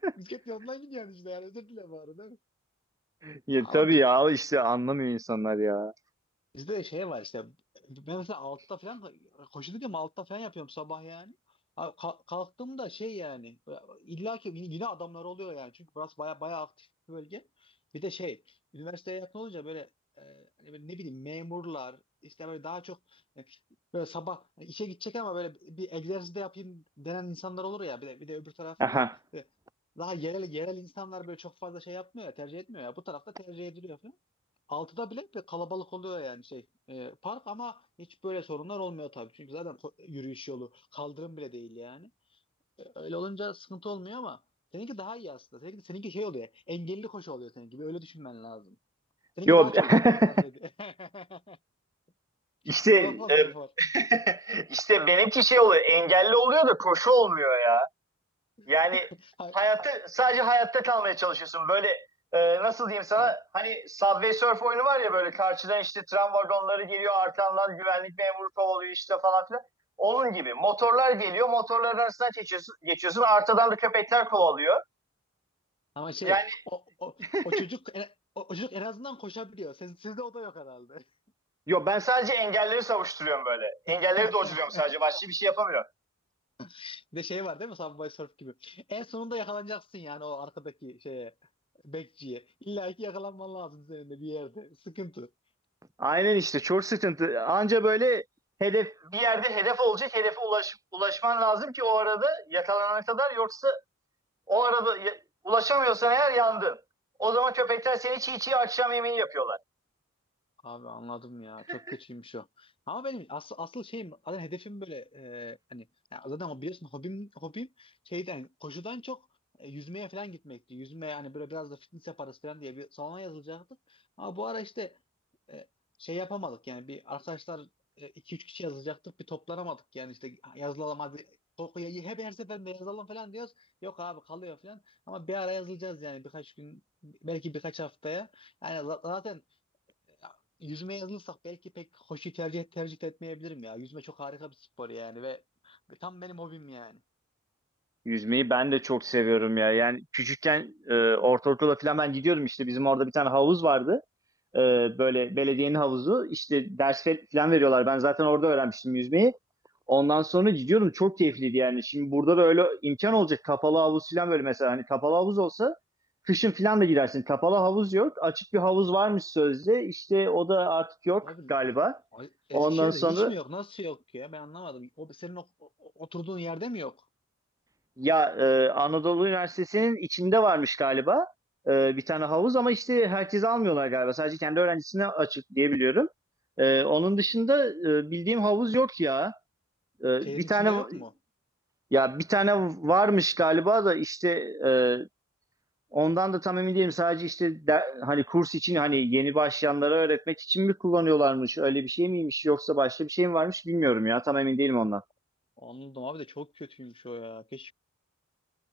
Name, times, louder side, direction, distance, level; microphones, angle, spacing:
voice 1, 0.2-2.4 3.6-4.0 6.5-7.6 7.8-11.4 11.8-18.4 18.7-19.9 20.2-23.6 23.9-29.1 29.3-29.4 30.0-34.1 34.7-42.1 42.8-44.4 44.7-48.8 49.4-51.6 52.6-53.7 58.6-58.7 59.4-59.6 63.2-63.3 76.0-81.0 83.9-84.8 86.6-91.3 91.8-95.3 110.6-119.2 119.6-125.0 125.5-125.7 126.0-127.7 128.0-139.4 140.2-147.0 171.2-171.5 172.1-177.0 190.2-191.1 205.6-207.7, left 2 dB, 25° left, 6.5 m, -39 dB
voice 2, 3.2-5.9 28.8-29.1 49.5-50.3 52.7-53.5 53.8-57.9 58.7-59.1 59.5-62.0 62.3-69.6 70.0-74.8 76.2-76.6 77.3-77.6 81.7-85.9 96.0-98.2 98.6-103.8 104.5-105.2 105.4-106.8 107.2-109.6 111.7-111.8 148.1-154.0 154.5-159.4 159.9-165.8 166.3-172.0 172.5-173.3 178.0-181.3 181.7-186.1 186.6-189.4 190.0-190.9 191.9-195.1 195.9-205.0, right 2 dB, 15° right, 3.2 m, -25 dB
head